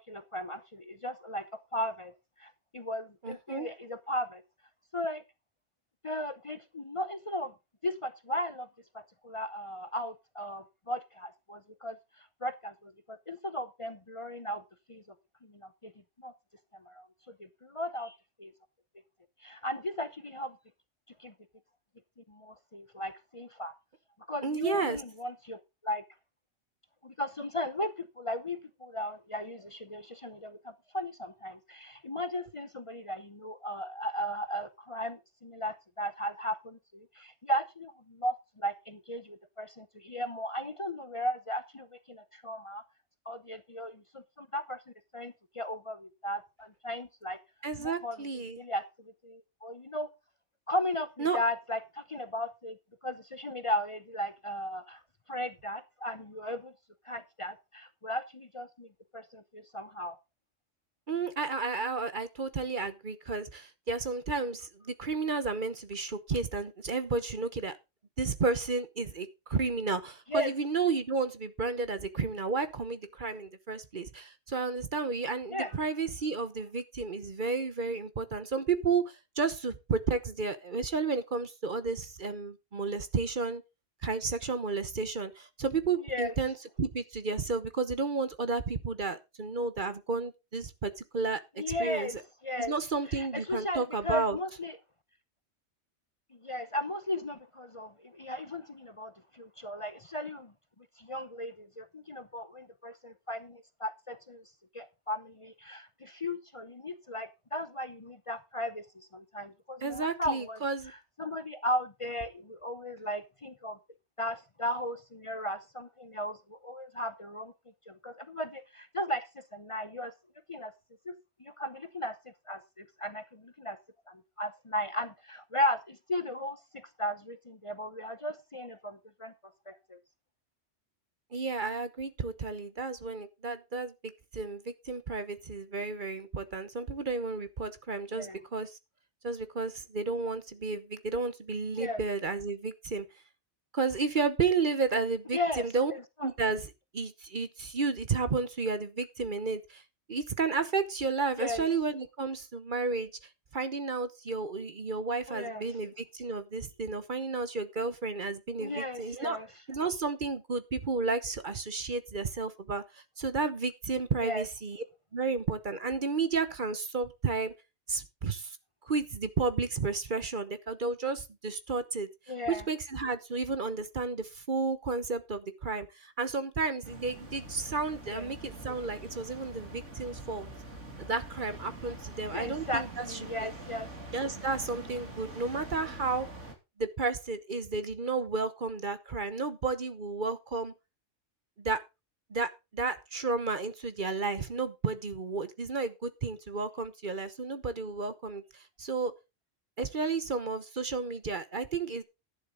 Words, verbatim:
kill a crime. Actually, it's just like a pervert. It was mm-hmm. it, it's a pervert. So like the they not instead of this part why I love this particular uh out uh broadcast was because broadcast was because instead of them blurring out the face of the criminal, they did not this time around. So they blurred out the face of the victim, and this actually helps the, to keep the vic- victim more safe, like safer, because you yes wouldn't want your like because sometimes when people like we people that yeah use the social social media, we can be funny sometimes. Imagine seeing somebody that you know uh, a, a, a crime similar to that has happened to you. You actually would love to like engage with the person to hear more, and you don't know whereas they're actually waking a trauma, or the you so, so that person is trying to get over with that and trying to like move on with the exactly. daily activities, or you know coming up with No, that, like talking about it because the social media already like uh spread that and you're able to catch that will actually just make the person feel somehow. Mm, I, I, I, I I totally agree because there are sometimes the criminals are meant to be showcased and everybody should know okay, that this person is a criminal. Because if Yes, you know you don't want to be branded as a criminal, why commit the crime in the first place? So I understand with you. And the yes, privacy of the victim is very, very important. Some people, just to protect their, especially when it comes to all this um, molestation, kind sexual molestation, some people intend yes, to keep it to themselves because they don't want other people that to know that have gone this particular experience. yes, It's not yes. something you can Especially talk because about. mostly yes, and mostly it's not because of if you're even thinking about the future, like especially with with young ladies, you're thinking about when the person finally start settles to get family, the future. You need to like that's why you need that privacy sometimes because no matter Exactly, what, because somebody out there will always like think of that that whole scenario as something else. Will always have the wrong picture because everybody just like six and nine, you are looking at six, six you can be looking at six as six, and I can be looking at six and as nine, and whereas it's still the whole six that's written there, but we are just seeing it from different perspectives. yeah, I agree totally. That's when it, that that's victim victim privacy is very, very important. Some people don't even report crime just Yeah. because just because they don't want to be a vic- they don't want to be Yes. labeled as a victim. Because if you're being labeled as a victim, Yes. don't see it Exactly. as it it's you, it happened to you, you're the victim in it. It can affect your life, especially Yes. when it comes to marriage. Finding out your your wife has been a Yes. victim of this thing, or finding out your girlfriend has been a victim. Yes. It's not Yes. it's not something good. People would like to associate themselves about. So that victim Yes. privacy is very important, and the media can sometimes quit the public's perception. They can, they'll just distort it, which Yeah. makes it hard to even understand the full concept of the crime. And sometimes they they sound uh, make it sound like it was even the victim's fault that that crime happened to them. I don't think that Exactly. should be. Yes. Yes. Yes, that's something good. No matter how the person is, they did not welcome that crime. Nobody will welcome that that that trauma into their life. Nobody will. wa- It's not a good thing to welcome to your life, so nobody will welcome it. So especially some of social media, I think it.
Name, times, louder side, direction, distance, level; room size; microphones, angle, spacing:
voice 1, 0.0-2.1 2.4-4.4 4.9-5.2 6.0-7.5 7.8-8.7 8.9-14.6 14.9-15.0 15.4-15.9 16.2-16.3 16.7-17.1 17.6-18.5 19.4-20.6 21.2-21.3 22.3-23.7 24.3-26.0 27.0-42.8 43.3-44.8 45.1-47.4 47.8-48.2 48.5-50.1 50.7-52.8 53.0-55.0 55.3-56.7 57.1-58.9 59.1-60.2 70.3-70.5 75.5-75.8 86.0-86.3 91.6-92.2 92.4-92.7 93.1-94.8 96.4-100.5 101.0-104.4 104.7-110.6 111.2-113.8 114.2-117.5 117.9-120.1 120.5-120.7 121.0-121.1 121.4-122.2 122.5-123.8 124.1-129.3 129.7-130.0 138.1-138.4 141.8-142.0 145.3-145.7 145.9-146.3 151.4-151.7 155.3-155.6 158.6-159.5 164.2-164.4 172.3-172.6 178.1-178.3 182.3-183.9, left 1 dB, 30° left, 0.8 m, -36 dB
voice 2, 3.2-3.7 24.4-25.0 47.6-48.6 51.2-51.4 61.1-67.8 68.2-83.6 84.0-92.1 92.6-94.4 109.8-110.9 131.3-138.8 139.2-143.1 143.7-145.9 146.2-149.8 150.1-159.4 159.7-164.8 165.1-167.5 167.9-168.6 168.8-172.1 172.5-180.5 181.0-183.5 184.1-186.3 186.8-190.7 191.6-191.8 192.3-199.2 199.8-202.0, right 4 dB, 45° right, 1.1 m, -32 dB
sound 1, 176.8-186.5, right 1 dB, 85° right, 3.2 m, -45 dB
11.5 x 10.5 x 3.9 m
omnidirectional pair, 1.2 m